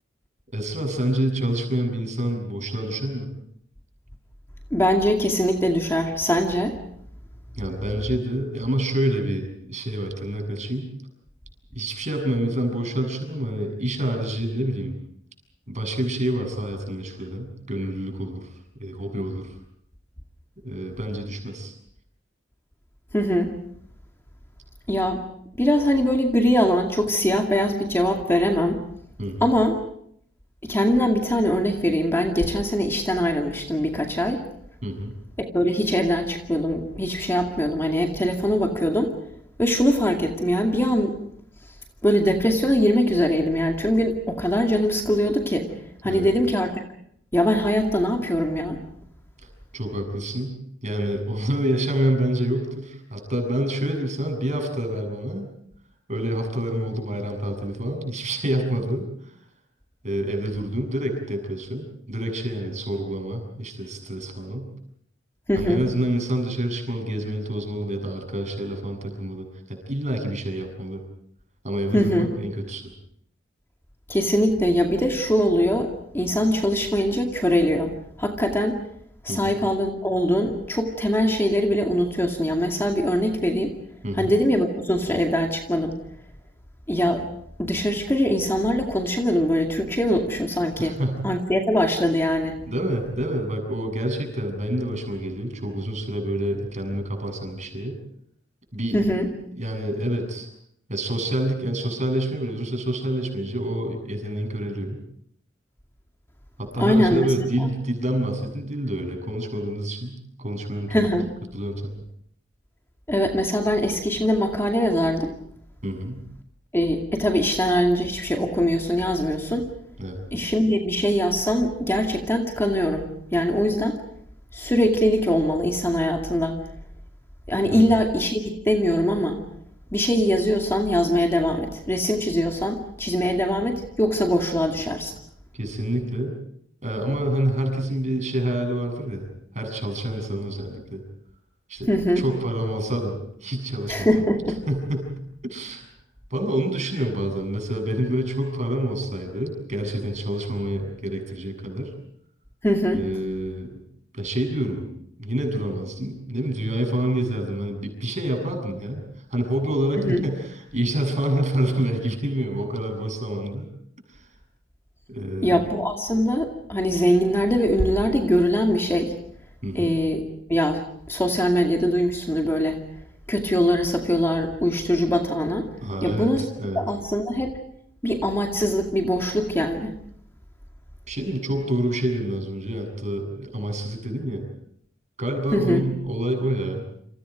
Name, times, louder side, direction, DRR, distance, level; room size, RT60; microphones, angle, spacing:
voice 1, 0.5-3.3 7.5-10.9 11.7-15.0 15.7-18.5 18.8-19.5 20.6-21.7 29.2-29.4 34.8-35.1 46.0-46.3 49.7-55.5 56.1-59.4 60.0-64.7 65.6-71.0 71.6-72.9 79.3-79.5 84.0-84.3 90.8-91.2 92.7-98.0 98.7-99.0 99.6-100.5 100.9-105.0 106.6-111.0 111.5-112.0 115.8-116.2 120.0-120.3 127.7-127.8 135.5-136.3 136.8-139.3 139.5-141.0 141.7-141.9 142.2-144.1 144.7-145.8 146.3-151.9 152.9-153.7 154.1-154.9 155.2-159.0 159.3-163.7 164.1-164.3 165.1-165.6 169.6-170.0 175.8-176.8 181.1-184.5 185.2-187.0, right 1 dB, 40° right, 4 dB, 7.3 m, -27 dB
voice 2, 4.7-6.8 23.1-23.5 24.9-25.2 25.6-28.8 29.4-29.8 30.6-34.4 35.4-39.1 39.6-41.2 42.0-45.7 46.0-46.8 47.3-48.8 65.5-65.8 71.9-72.3 74.1-77.9 78.2-78.8 79.2-83.7 84.2-86.0 86.9-87.2 87.6-91.0 91.2-92.6 98.9-99.3 106.8-107.7 110.9-111.3 113.1-115.3 116.7-119.7 120.3-124.0 124.5-126.6 127.5-129.4 129.9-135.1 141.9-142.2 143.9-144.6 152.6-153.0 160.0-160.2 165.4-169.1 169.7-170.2 170.5-170.8 171.1-172.8 173.3-175.7 176.0-176.4 176.7-177.5 178.0-179.9 185.5-185.8, equal, 15° left, 2 dB, 2.3 m, -22 dB
29.5 x 27.5 x 5.2 m, 0.67 s
head